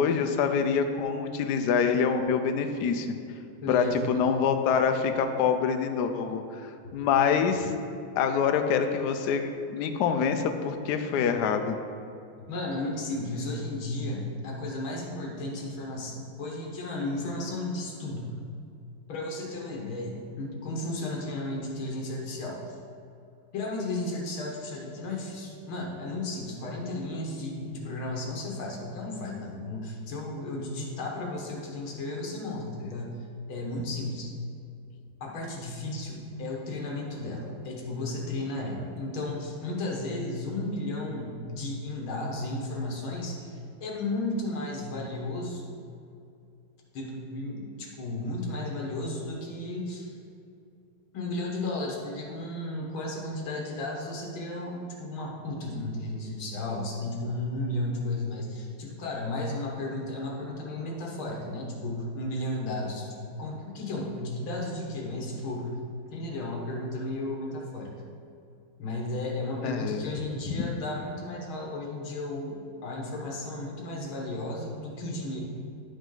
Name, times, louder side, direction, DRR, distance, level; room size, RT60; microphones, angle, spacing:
voice 1, 0.0-3.1 3.7-7.7 8.2-11.8 69.6-70.0, left 6 dB, 70° left, 6 dB, 1.0 m, -26 dB
voice 2, 3.6-4.2 12.4-18.4 19.1-22.8 23.5-33.1 33.5-34.3 35.2-45.7 46.9-50.2 51.1-65.8 66.1-67.9 68.8-75.4, left 2 dB, 90° left, -1 dB, 2.1 m, -34 dB
10.5 x 5.1 x 3.8 m, 2.5 s
omnidirectional pair, 2.2 m